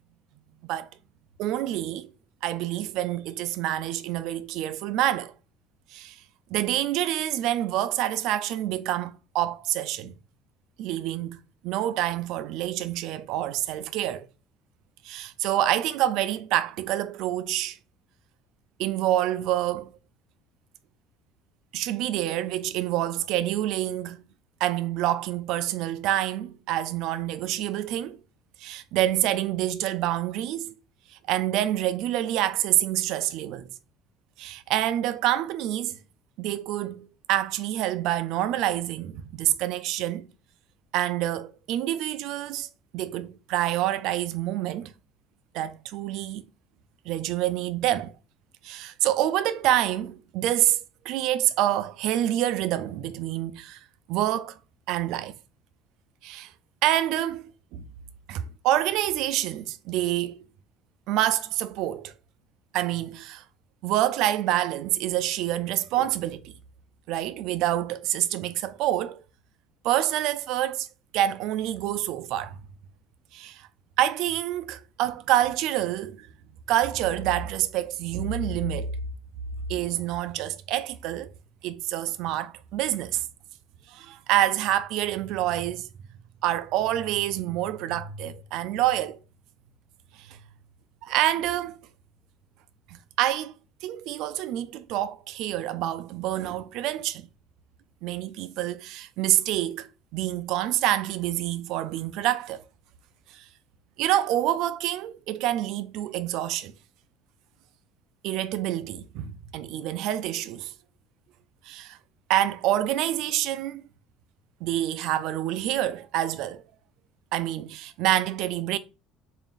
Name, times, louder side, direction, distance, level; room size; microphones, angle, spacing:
voice 1, 1.4-2.1 2.4-5.3 5.9-6.2 6.5-10.1 10.8-11.4 11.6-14.3 15.0-17.8 18.8-19.9 21.7-24.2 24.6-28.2 28.6-30.7 31.3-33.7 34.4-36.0 36.4-40.3 40.9-42.7 42.9-44.9 45.5-46.5 47.1-48.1 48.6-50.8 51.0-53.8 54.1-54.6 54.9-55.3 56.2-56.5 56.8-57.4 57.7-57.9 58.3-60.4 61.1-62.1 62.7-63.4 63.8-66.5 67.1-69.2 69.8-70.9 71.1-72.6 73.3-73.7 74.0-76.3 76.7-78.9 79.7-81.3 81.6-83.3 83.9-85.9 86.4-89.2 90.2-90.4 91.0-91.8 92.9-93.5 93.8-97.3 98.0-102.6 103.3-103.4 104.0-106.7 108.2-110.7 111.6-112.0 112.3-113.8 114.6-116.6 117.3-118.8, right 13 dB, 70° right, 0.3 m, -27 dB
3.8 x 2.5 x 3.8 m
cardioid pair, 150°, 0 cm